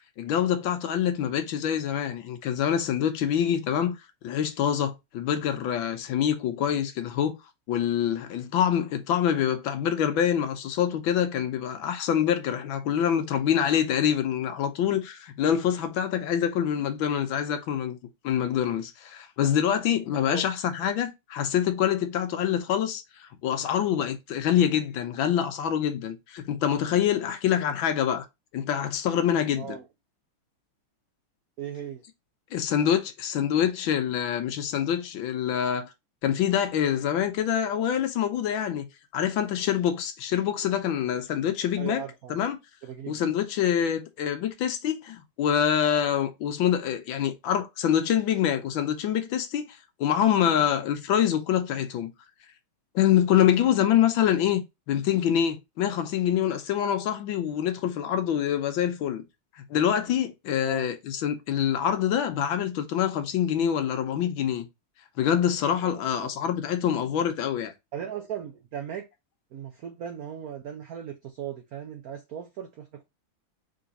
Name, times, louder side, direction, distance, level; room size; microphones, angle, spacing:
voice 1, 0.2-4.0 4.2-7.3 7.7-18.0 18.2-28.2 28.5-29.8 32.5-35.9 36.2-38.9 39.1-42.0 42.3-42.6 43.1-52.1 52.9-54.6 54.9-59.2 59.6-64.7 65.2-67.7, left 9 dB, 75° left, 1.4 m, -25 dB
voice 2, 31.6-32.0 41.8-42.4 42.8-43.2 60.6-60.9 65.8-66.3 67.9-69.1 69.5-73.0, right 9 dB, 85° right, 0.7 m, -37 dB
3.8 x 3.3 x 3.9 m
omnidirectional pair, 2.4 m